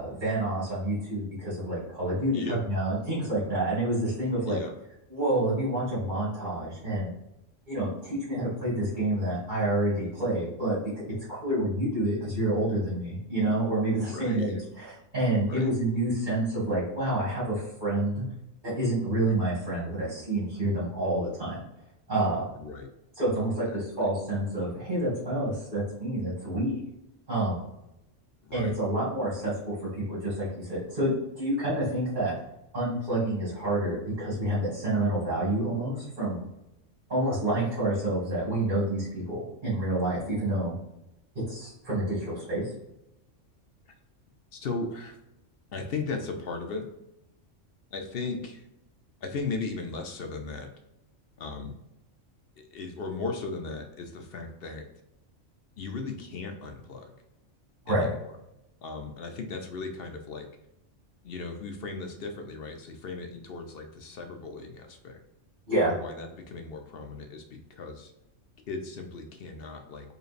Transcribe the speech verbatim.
Vanoss on YouTube because of like Call of Duty Yeah. coming out and things like that. And it was this thing of like, Yeah. whoa, let me watch a montage and you know teach me how to play this game that I already play. But it, it's cooler when you do it because you're older than me, you know, or maybe the same Right. age. And it Right. was a new sense of like, wow, I have a friend that isn't really my friend, but I see and hear them all the time. Uh, Right. so it's almost like this false sense of, hey, that's us, that's me, that's we. Um, and Right. it's a lot more accessible for people, just like you said. So do you kind of think that unplugging is harder because we have that sentimental value almost from almost lying to ourselves that we know these people in real life, even though it's from a digital space? So I think that's a part of it. I think, I think maybe even less so than that, um, is, or more so than that, is the fact that you really can't unplug Right. anymore. Um, and I think that's really kind of like, you know, if we frame this differently, right? So you frame it towards like the cyberbullying aspect. Part of Yeah. why that's becoming more prominent is because kids simply cannot like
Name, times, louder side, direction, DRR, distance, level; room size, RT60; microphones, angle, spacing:
voice 1, 0.0-4.6 5.1-7.1 7.7-10.8 11.3-18.2 18.6-21.6 22.1-22.4 23.2-26.8 27.3-27.6 28.5-32.3 32.7-36.4 37.1-40.7 41.5-42.7 57.9-58.1 65.7-65.9, right 1 dB, 40° right, -10 dB, 1.7 m, -28 dB
voice 2, 14.1-14.6 15.5-15.7 22.5-22.9 23.7-24.1 28.4-28.8 43.9-44.0 44.5-45.2 45.7-46.9 47.9-48.7 49.2-50.7 51.4-51.8 52.6-54.9 55.8-57.1 57.9-58.1 58.8-60.5 61.2-65.2 65.8-68.1 68.7-70.1, left 4 dB, 60° left, 4 dB, 0.7 m, -37 dB
5.0 x 3.2 x 2.4 m, 0.88 s
omnidirectional pair, 1.3 m